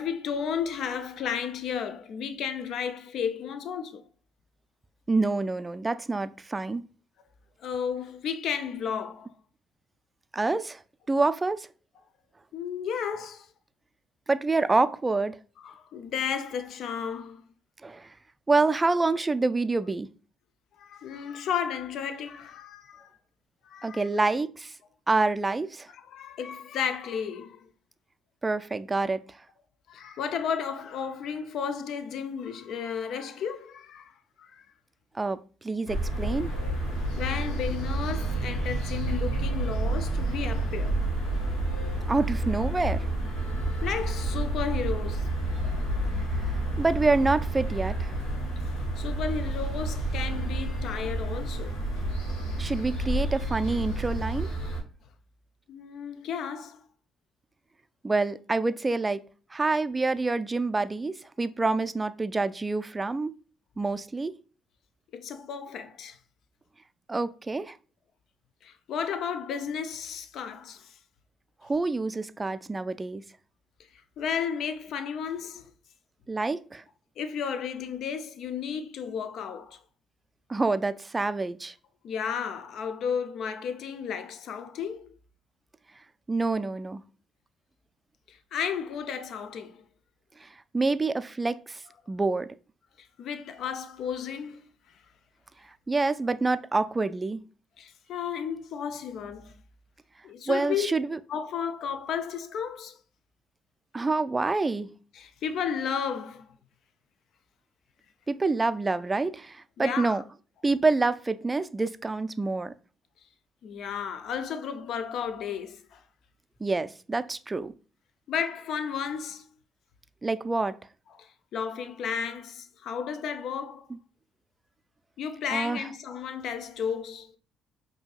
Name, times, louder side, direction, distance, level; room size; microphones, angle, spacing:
voice 1, 0.0-4.1 7.6-9.3 12.5-13.5 15.6-17.4 20.8-23.1 23.6-24.1 26.0-27.7 29.9-34.6 37.2-41.1 43.8-45.4 49.0-51.8 55.7-56.8 65.1-66.2 68.6-71.0 74.2-75.7 77.2-79.8 82.0-85.1 88.3-89.8 93.0-94.6 97.8-99.5 100.2-100.9 101.3-103.0 105.1-106.5 109.8-110.2 113.6-116.0 118.3-119.5 121.2-123.9 125.2-127.3, left 7 dB, 65° left, 0.5 m, -33 dB
voice 2, 5.1-6.8 10.3-10.8 11.1-11.7 14.3-15.4 17.8-18.1 18.5-20.1 23.8-24.7 25.1-25.9 28.4-29.2 35.1-35.4 35.6-36.6 42.1-43.1 46.4-48.1 52.6-54.5 58.0-59.2 59.5-63.3 63.8-64.3 67.1-67.8 71.6-73.2 76.3-76.8 80.5-81.7 86.3-87.0 90.4-90.5 90.7-91.8 92.1-92.5 95.9-97.4 100.5-101.2 103.9-104.9 108.3-110.2 110.6-112.7 116.6-117.7 120.2-120.7 125.5-125.8, right 3 dB, 25° right, 0.3 m, -27 dB
sound 1, 35.9-54.8, right 1 dB, 90° left, 1.4 m, -29 dB
5.1 x 2.7 x 2.4 m
supercardioid pair, 70°, 0 cm